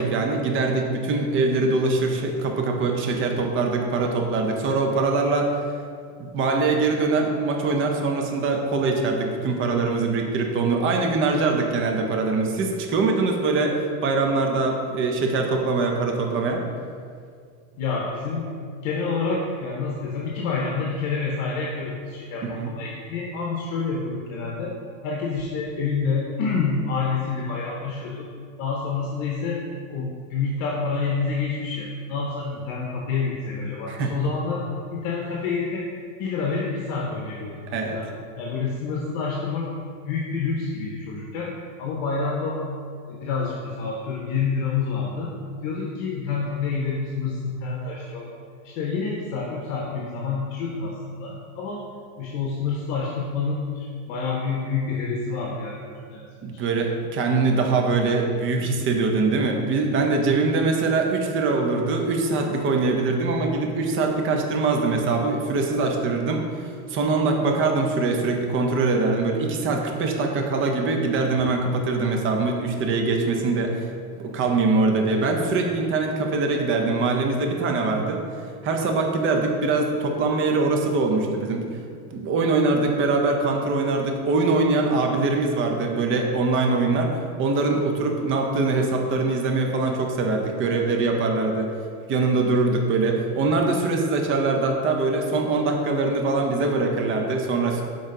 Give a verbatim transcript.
Yani giderdik bütün evleri dolaşır, şey, kapı kapı şeker toplardık, para toplardık. Sonra o paralarla mahalleye geri döner, maç oynar, sonrasında kola içerdik. Bütün paralarımızı biriktirip de onu aynı gün harcardık genelde paralarımızı. Siz çıkıyor muydunuz böyle bayramlarda e, şeker toplamaya, para toplamaya? Ya bizim genel olarak e, nasıl desem iki bayramda bir kere vesaire yapıyorduk şeker toplamaya gittiği. Ama biz şöyle yapıyorduk genelde. Herkes işte evinde ailesiyle bayramlaşıyordu. Daha sonrasında ise o bir miktar para elimize geçmiş ya. Ne yapsak internet kafeye gitsek acaba? O zaman da internet kafeye gidip bir lira verip bir saat oynuyorduk. Evet. Yani böyle sınırsız açtırmak büyük bir lüks gibiydi çocukken. Ama bayramda birazcık mesela atıyorum yirmi liramız vardı. Diyorduk ki internet kafeye gidelim sınırsız internet açtıralım. İşte yine bir saat, üç saat bir zaman geçiyorduk aslında. Ama işte o sınırsız açtırmanın bayağı büyük, büyük bir hevesi vardı yani. Böyle kendini daha böyle büyük hissediyordun değil mi? Ben de cebimde mesela üç lira olurdu. üç saatlik oynayabilirdim ama gidip üç saatlik açtırmazdım hesabı. Süresiz açtırırdım. Son on dakika bakardım süreye, sürekli kontrol ederdim. Böyle iki saat kırk beş dakika kala gibi giderdim, hemen kapatırdım hesabımı. üç liraya geçmesin de kalmayayım orada diye. Ben sürekli internet kafelere giderdim. Mahallemizde bir tane vardı. Her sabah giderdik. Biraz toplanma yeri orası da olmuştu bizim. Oyun oynardık, beraber Counter oynardık. Oyun oynayan abilerimiz vardı, böyle online oyunlar. Onların oturup ne yaptığını, hesaplarını izlemeye falan çok severdik. Görevleri yaparlardı. Yanında dururduk böyle. Onlar da süresiz açarlardı, hatta böyle son on dakikalarını falan bize bırakırlardı. Sonra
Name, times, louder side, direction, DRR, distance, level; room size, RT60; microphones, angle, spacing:
voice 1, 0.0-5.6 6.2-16.6 22.4-22.7 33.9-34.1 37.7-38.0 56.4-66.4 66.9-73.9 74.2-78.2 78.6-81.7 82.1-91.7 92.1-97.8, right 3 dB, 30° right, 2 dB, 0.7 m, -23 dB
voice 2, 17.8-18.6 18.8-24.8 25.0-28.3 28.6-29.6 29.9-34.6 34.9-35.9 36.2-38.1 38.4-39.7 40.1-41.5 41.8-42.6 43.1-45.4 45.6-48.3 48.6-51.8 52.2-56.2 58.6-58.8, left 4 dB, 65° left, -2 dB, 0.9 m, -28 dB
6.4 x 3.9 x 3.8 m, 2.1 s
supercardioid pair, 135°, 43 cm